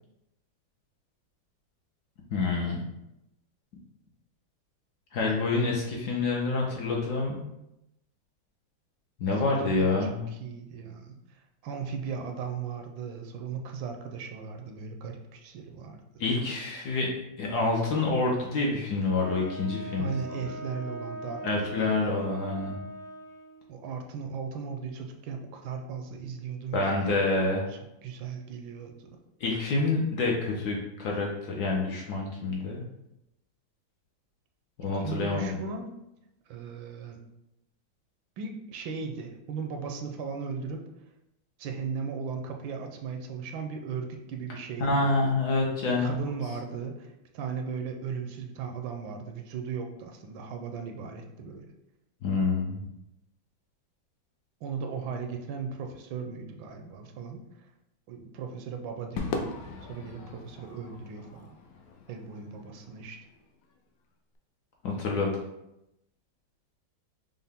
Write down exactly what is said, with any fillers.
Hmm. Hellboy'un eski filmlerinden hatırladığım ne vardı ya? Çok iyiydi ya. Amfibiya adam vardı. Sonra onun kız arkadaşı vardı. Böyle garip güçleri vardı. İlk fi- e, Altın Ordu diye bir film var, o ikinci film. Aynen elflerle olan Dark Elflerle World. olan, aynen. O Altın, Altın Ordu'yu çocukken o kadar fazla izliyordum Ben ki. de Çok güzel geliyordu. ilk film de kötü karakter, yani düşman kimdi? Onu Onun hatırlayamadım. düşman eee, bir şeydi. Onun babasını falan öldürüp cehenneme olan kapıya atmaya çalışan bir örgüt gibi bir şeydi. Ha evet, Bir Cem. kadın vardı. Bir tane böyle ölümsüz bir tane adam vardı. Vücudu yoktu aslında. Havadan ibaretti böyle. Hmm. Onu da o hale getiren bir profesör müydü galiba falan. O profesöre baba diyordu. Sonra gelip profesörü öldürüyor falan. Hellboy'un babasını işte. Hatırladım.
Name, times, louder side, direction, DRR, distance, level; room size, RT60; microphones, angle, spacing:
voice 1, 2.3-2.8 5.1-7.4 9.2-10.2 16.2-17.1 17.4-20.1 21.4-22.8 26.7-27.6 29.4-32.9 34.8-35.5 44.8-46.2 52.2-52.8 64.8-65.3, left 3 dB, 65° left, -2 dB, 1.0 m, -27 dB
voice 2, 9.7-11.2 11.6-16.0 20.0-22.1 23.7-27.2 27.7-29.1 35.0-35.9 36.5-37.2 38.4-40.8 41.6-45.4 45.8-51.7 54.6-57.4 58.1-59.5 59.9-61.6 62.1-63.2, right 5 dB, 80° right, 4 dB, 1.3 m, -37 dB
Wind instrument woodwind instrument, 19.2-23.6, right 1 dB, 50° right, 0.5 m, -40 dB
Crowd / Fireworks, 59.2-63.6, left 4 dB, 85° left, 0.7 m, -39 dB
5.5 x 2.2 x 3.4 m, 0.87 s
omnidirectional pair, 2.2 m